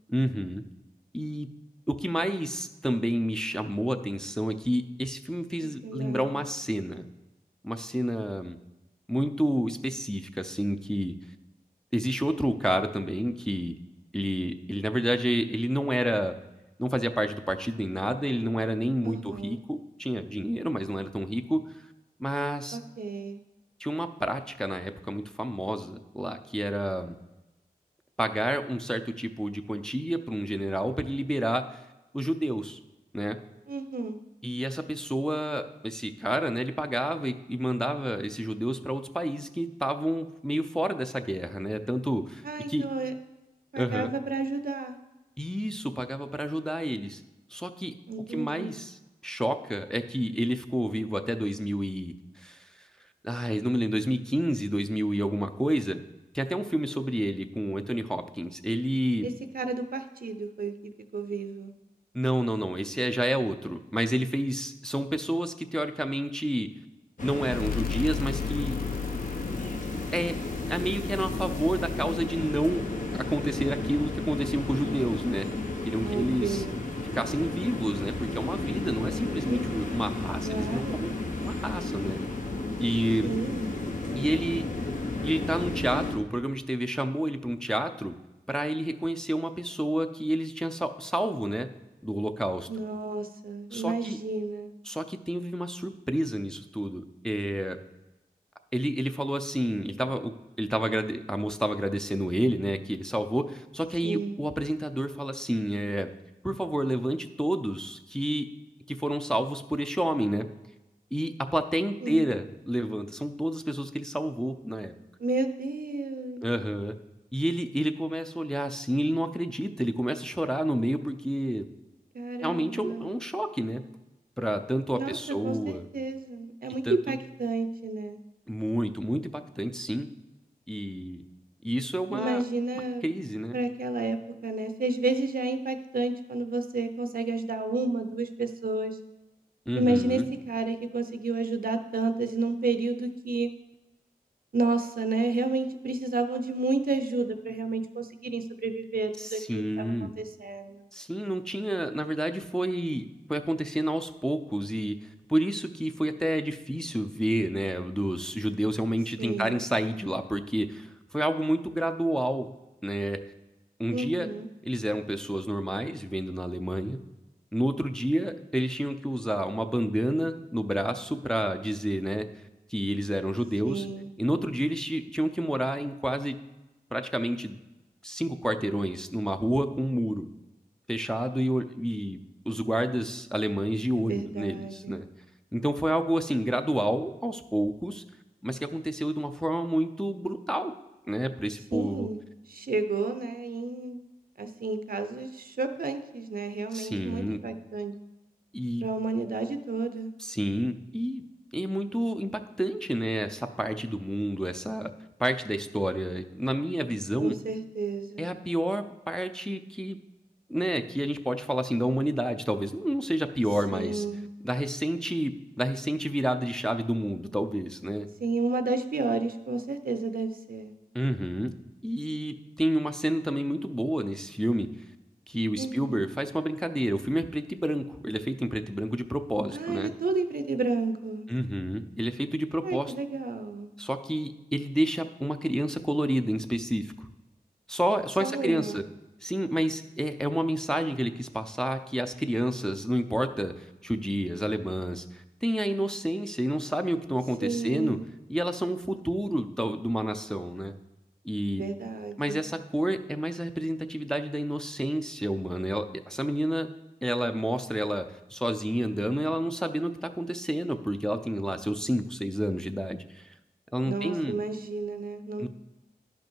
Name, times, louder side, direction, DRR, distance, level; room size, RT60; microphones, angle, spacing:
voice 1, 0.1-0.6 1.1-1.5 1.9-7.1 7.6-8.6 9.1-11.1 11.9-13.8 14.1-16.3 16.8-21.6 22.2-22.8 23.8-27.1 28.2-31.8 32.1-32.8 33.1-33.4 34.4-42.4 42.7-42.9 43.8-44.1 45.4-47.2 47.5-47.9 48.3-52.7 53.2-56.0 56.3-59.3 62.1-66.7 67.2-68.8 70.1-70.4 70.7-72.8 73.3-75.5 75.8-76.6 77.1-81.1 81.4-82.2 82.8-83.3 84.1-84.7 85.2-88.1 88.5-91.7 92.0-92.7 93.7-94.2 94.9-97.8 98.7-106.1 106.4-108.5 108.9-110.5 111.1-114.9 116.4-117.0 117.3-121.6 122.4-123.8 124.4-125.9 126.8-127.2 128.5-130.1 130.7-131.2 131.6-132.4 133.0-133.6 139.7-140.2 149.2-150.1 150.9-155.0 155.3-162.5 162.8-163.2 163.8-164.3 164.6-167.0 167.5-172.3 172.7-173.9 174.2-176.4 176.9-177.6 178.0-180.3 180.9-182.2 182.5-185.1 185.5-188.0 188.4-190.7 191.1-192.1 196.7-197.4 198.5-198.9 200.2-201.2 201.5-204.9 205.2-207.4 208.2-210.0 210.5-214.0 214.4-215.3 215.6-218.1 220.9-221.5 221.8-224.7 225.3-229.9 231.3-232.9 233.8-237.1 237.7-238.8 239.2-243.5 243.8-248.0 248.3-250.7 251.2-251.6 252.2-256.7 257.0-263.3 263.7-264.3 265.4-265.5, equal, 5° left, 6 dB, 0.5 m, -29 dB
voice 2, 5.6-6.3 19.0-19.6 22.7-23.4 33.7-34.2 42.4-43.1 43.7-44.9 48.1-48.8 59.2-61.7 76.0-76.8 79.5-79.9 80.4-81.1 83.2-83.7 92.7-94.7 104.0-104.4 112.0-112.2 115.2-116.4 122.1-123.2 124.9-125.2 125.4-128.2 132.1-133.1 133.5-139.0 139.7-143.5 144.5-150.9 159.2-159.6 163.9-164.5 173.6-174.1 183.9-185.0 191.7-192.2 192.5-194.0 194.4-197.9 198.8-200.1 207.2-208.3 213.7-214.3 218.2-220.7 225.6-226.0 229.5-231.3 232.6-233.7 238.2-238.8 247.4-248.0 251.6-252.4 263.8-265.5, right 3 dB, 65° right, 9 dB, 0.6 m, -31 dB
sound 1, 67.2-86.2, left 2 dB, 55° left, 1.0 m, -33 dB
sound 2, 67.5-74.8, left 8 dB, 70° left, 0.4 m, -37 dB
11.0 x 5.4 x 4.5 m, 1.0 s
wide cardioid pair, 80°, 16 cm